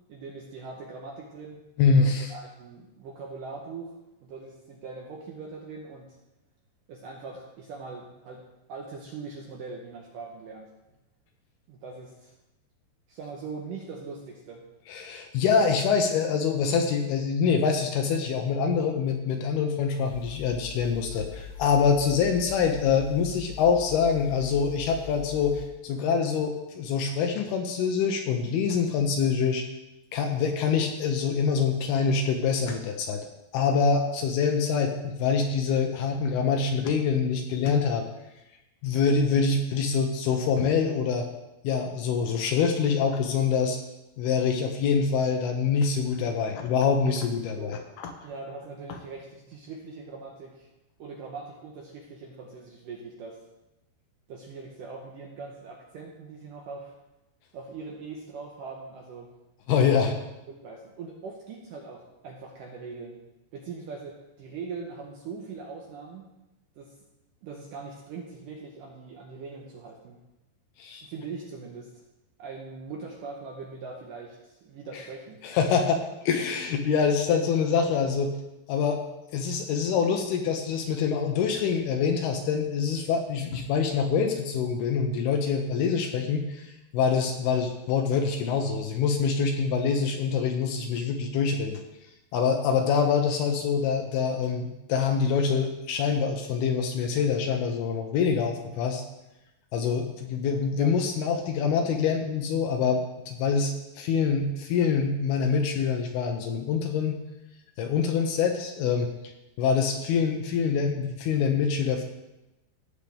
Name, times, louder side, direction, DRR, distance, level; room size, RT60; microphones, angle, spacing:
voice 1, 0.1-3.9 4.2-6.1 6.9-8.4 8.7-10.7 11.7-12.3 13.1-14.6 47.6-47.8 48.2-50.7 51.0-53.4 54.3-56.9 57.5-59.3 59.7-60.2 60.5-63.2 63.5-66.3 66.8-66.9 67.4-70.2 71.0-72.0 72.4-75.4 100.8-100.9, right 4 dB, 70° right, 0 dB, 2.0 m, -41 dB
voice 2, 1.8-2.3 14.9-29.6 30.1-33.2 33.5-38.1 38.8-41.3 41.6-43.8 44.2-48.1 59.7-60.1 70.8-71.1 75.4-78.3 78.7-79.0 79.3-91.8 92.3-99.0 99.7-107.2 107.8-109.1 109.6-112.0, left 6 dB, 75° left, 4 dB, 2.5 m, -25 dB
sound 1, 20.0-25.7, left 7 dB, 30° left, 3.0 m, -42 dB
16.5 x 7.4 x 3.4 m, 0.96 s
omnidirectional pair, 5.0 m